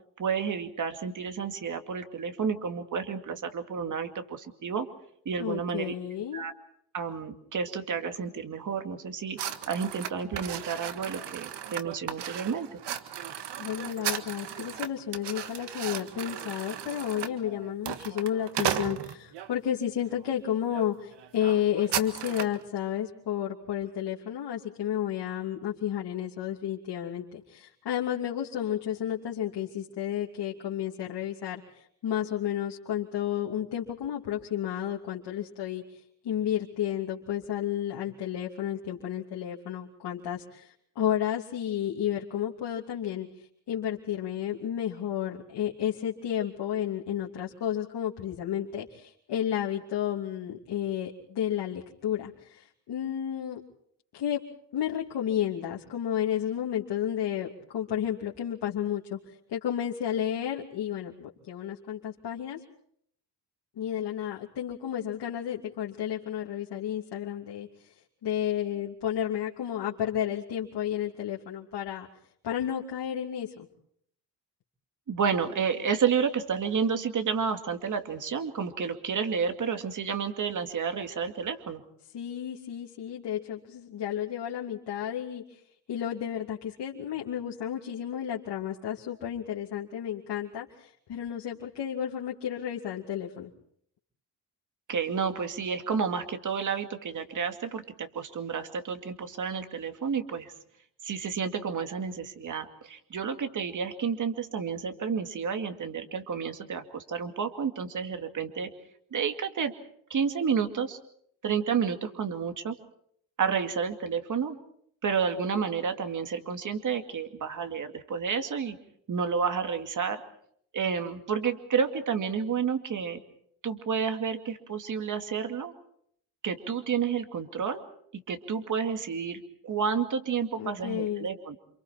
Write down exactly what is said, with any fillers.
puedes evitar sentir esa ansiedad por el teléfono y cómo puedes reemplazarlo por un hábito positivo y de alguna manera Okey. intentar, am, que esto te haga sentir mejor. No sé si has intentado implementar algo de lo que te mencioné anteriormente. Bueno, la verdad es que esas soluciones nunca las había pensado, pero oye, me llaman muchísimo la atención, porque sí siento que hay como eh, esa ansiedad, ¿sabes? Por, por el teléfono, así que me voy a, mm, a fijar en eso definitivamente. Además, me gustó mucho esa anotación que hiciste de que comience a revisar más o menos cuánto, un tiempo como aproximado de cuánto le estoy invirtiendo pues al, al teléfono, el tiempo en el teléfono, cuántas horas y, y ver cómo puedo también invertirme mejor eh, ese tiempo en, en otras cosas, como precisamente el hábito mm, eh, de la lectura. Mm, ¿Qué me recomiendas como en esos momentos donde, como por ejemplo, que me pasa mucho, que comencé a leer y bueno, pues, llevo unas cuantas páginas y de la nada tengo como esas ganas de, de coger el teléfono, de revisar Instagram, de, de ponerme a como a perder el tiempo ahí en el teléfono para, para no caer en eso? Bueno, eh, ese libro que estás leyendo sí te llama bastante la atención, como que lo quieres leer, pero es sencillamente la ansiedad de revisar el teléfono. Sí, sí, sí, de hecho, pues ya lo llevo a la mitad y, y lo de verdad que es que me, me gusta muchísimo y la trama está súper interesante, me encanta, pero no sé por qué de igual forma quiero revisar el teléfono. Que no, pues sí, es como más que todo el hábito que ya creaste porque te acostumbraste a todo el tiempo estar en el teléfono y pues sí se siente como esa necesidad. Yo lo que te diría es que intentes también ser permisiva y entender que al comienzo te va a costar un poco, entonces de repente dedícate quince minutos, treinta minutos cuando mucho, a revisar el teléfono, pero de alguna manera también ser consciente de que vas a leer después de eso y no lo vas a revisar, em, porque creo que también es bueno que tú puedas ver que es posible hacerlo, que tú tienes el control y que tú puedes decidir cuánto tiempo Ok. pasas en el teléfono.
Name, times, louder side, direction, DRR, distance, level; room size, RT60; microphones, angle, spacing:
voice 1, 0.2-4.9 5.3-5.9 6.3-6.5 6.9-12.7 75.1-81.8 94.9-100.5 101.0-108.7 109.1-109.7 110.1-111.0 111.4-112.8 113.4-114.6 115.0-118.8 119.1-120.2 120.7-123.2 123.6-125.7 126.4-127.9 128.3-131.6, right 6 dB, 45° right, 7 dB, 2.3 m, -30 dB
voice 2, 5.4-6.4 13.4-53.6 54.1-54.4 54.7-62.6 63.8-67.9 68.2-72.1 72.4-73.5 82.1-85.6 85.9-93.5 130.6-131.3, left 10 dB, 70° left, -2 dB, 3.0 m, -32 dB
sound 1, 9.4-19.5 20.1-20.3 20.7-20.9 21.1-22.6, right 9 dB, 75° right, 1.7 m, -36 dB
29.5 x 26.5 x 4.4 m, 0.66 s
cardioid pair, 135°, 42 cm